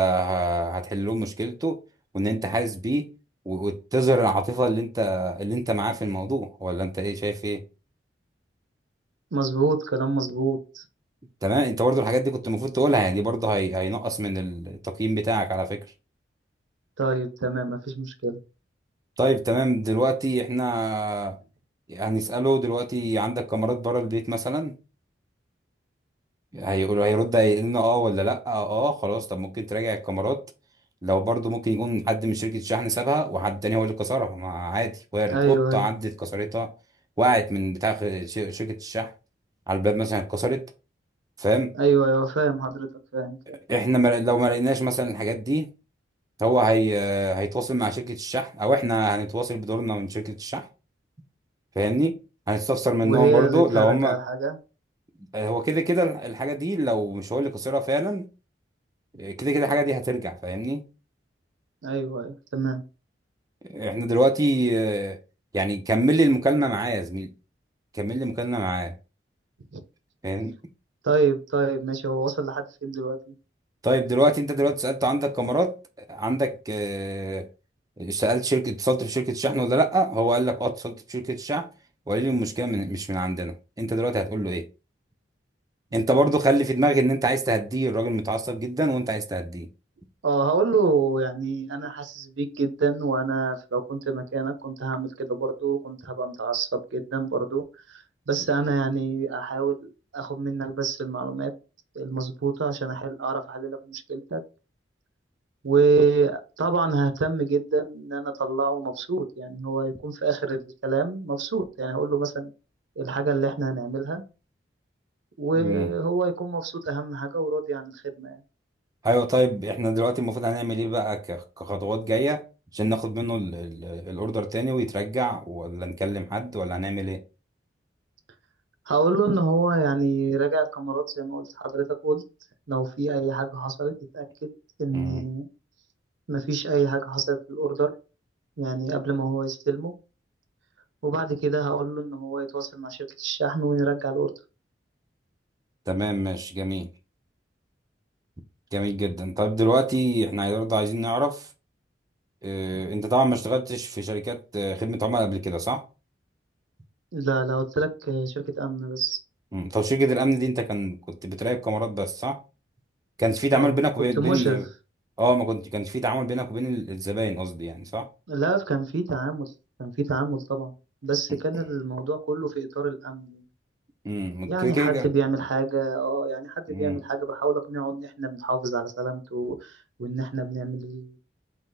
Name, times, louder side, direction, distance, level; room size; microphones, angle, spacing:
voice 1, 0.0-1.8 2.1-3.1 3.5-7.6 11.4-15.8 19.2-21.3 21.9-24.7 26.5-30.4 31.0-36.7 37.2-39.1 39.7-40.6 41.4-41.7 43.7-45.7 46.4-50.6 51.8-52.2 52.5-54.1 55.3-58.2 59.2-60.8 63.7-65.2 65.5-67.3 67.9-68.9 70.2-70.5 73.8-75.7 76.0-77.5 78.0-81.7 82.1-84.6 85.9-89.7 115.6-115.9 119.0-122.4 122.7-127.2 134.9-135.2 145.9-146.9 148.7-151.4 152.4-155.8 159.5-162.4 163.2-164.6 165.2-168.1 174.0-175.1 176.7-177.0, right 1 dB, 20° right, 0.5 m, -25 dB
voice 2, 9.3-10.8 17.0-18.4 35.3-35.9 41.8-42.9 43.1-43.6 53.0-54.6 61.8-62.8 69.7-69.8 71.0-73.3 90.2-97.6 97.9-101.5 101.9-104.4 105.6-112.5 113.0-114.2 115.4-118.4 128.9-132.2 132.7-134.5 134.8-135.5 136.3-137.9 138.6-139.9 141.0-144.3 157.1-159.2 163.5-163.8 164.2-164.6 168.3-169.5 169.8-170.7 171.0-173.4 174.5-179.7 180.0-181.2, right 4 dB, 85° right, 0.6 m, -26 dB
3.8 x 2.8 x 3.9 m
head